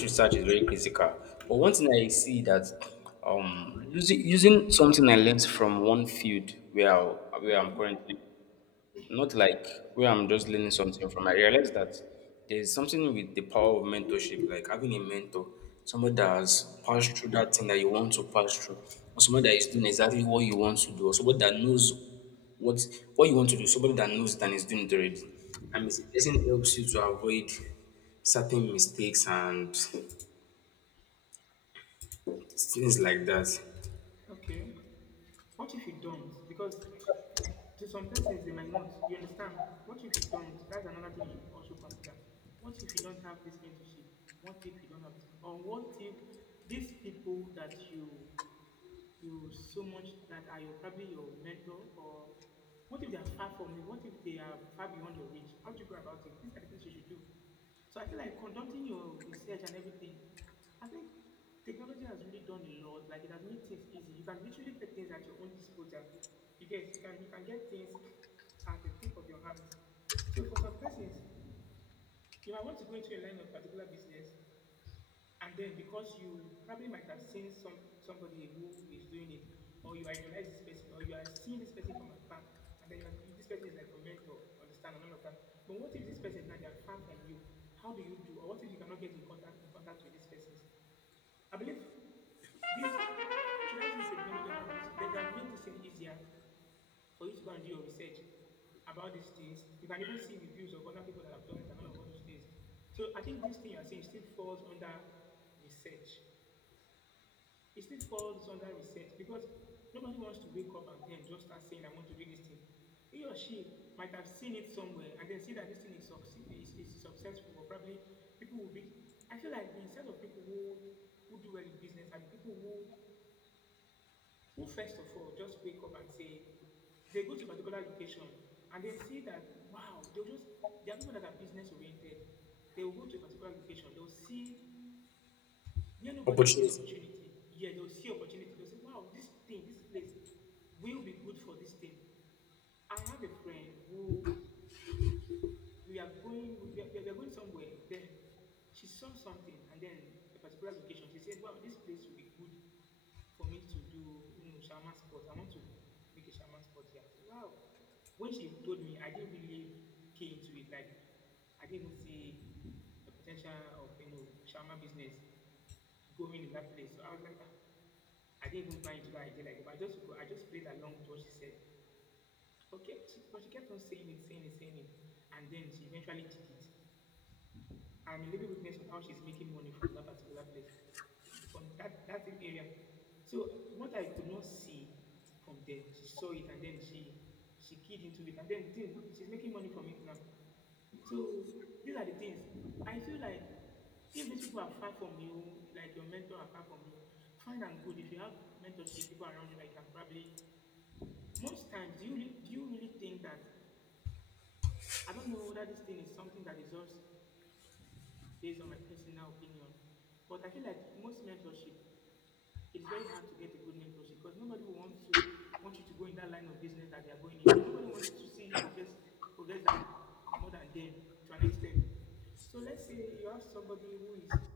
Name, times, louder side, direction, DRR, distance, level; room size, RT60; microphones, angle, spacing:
voice 1, 0.0-2.9 3.2-6.5 6.7-8.0 9.1-11.9 12.5-15.5 15.9-18.8 19.2-22.0 22.6-25.3 25.7-27.7 28.2-30.1 32.3-33.6 37.4-37.5 70.1-70.2 136.3-136.7 144.3-144.4 144.8-145.5 204.6-205.1 215.1-215.3 217.4-217.6 218.5-218.7 219.7-219.8 220.3-220.4 221.4-221.5, left 14 dB, 60° left, 17 dB, 0.5 m, -27 dB
voice 2, 7.4-7.8 8.9-9.2 10.3-11.2 16.6-17.1 19.0-19.2 25.4-25.8 31.0-31.1 34.2-34.7 35.3-37.2 37.5-42.1 42.6-44.0 44.4-46.2 46.6-48.3 49.2-52.3 52.9-57.2 57.9-60.2 60.8-61.1 61.6-66.1 66.6-68.1 68.6-69.6 70.1-71.6 72.5-74.3 75.4-79.5 79.8-82.4 82.8-85.3 85.7-87.4 87.8-90.6 91.5-91.9 92.7-96.2 97.2-98.1 98.9-102.7 102.9-105.1 105.6-106.2 107.8-109.5 109.9-112.6 113.1-113.7 114.0-118.0 118.4-118.8 119.3-120.9 121.3-122.9 124.6-126.4 127.1-128.4 128.7-130.4 130.8-132.2 132.8-134.6 136.0-140.1 140.7-142.0 142.9-144.3 145.9-148.1 148.7-150.1 150.4-152.5 153.4-155.7 156.1-157.6 158.2-159.7 160.1-160.9 161.6-162.7 163.2-165.2 166.1-167.5 168.4-171.5 172.7-174.9 175.3-176.6 177.5-180.7 181.3-182.7 183.3-184.9 185.4-187.1 187.6-190.2 191.0-193.4 194.1-200.3 200.9-203.4 205.1-207.0 207.8-209.7 210.3-211.7 212.7-215.2 215.6-218.9 219.4-219.8 220.3-221.0 221.3-221.8 222.5-224.4, left 3 dB, 5° left, 0 dB, 2.9 m, -49 dB
Brass instrument, 92.6-95.3, left 7 dB, 40° left, 1.7 m, -39 dB
26.5 x 11.0 x 4.1 m, 2.1 s
hypercardioid pair, 55°, 20 cm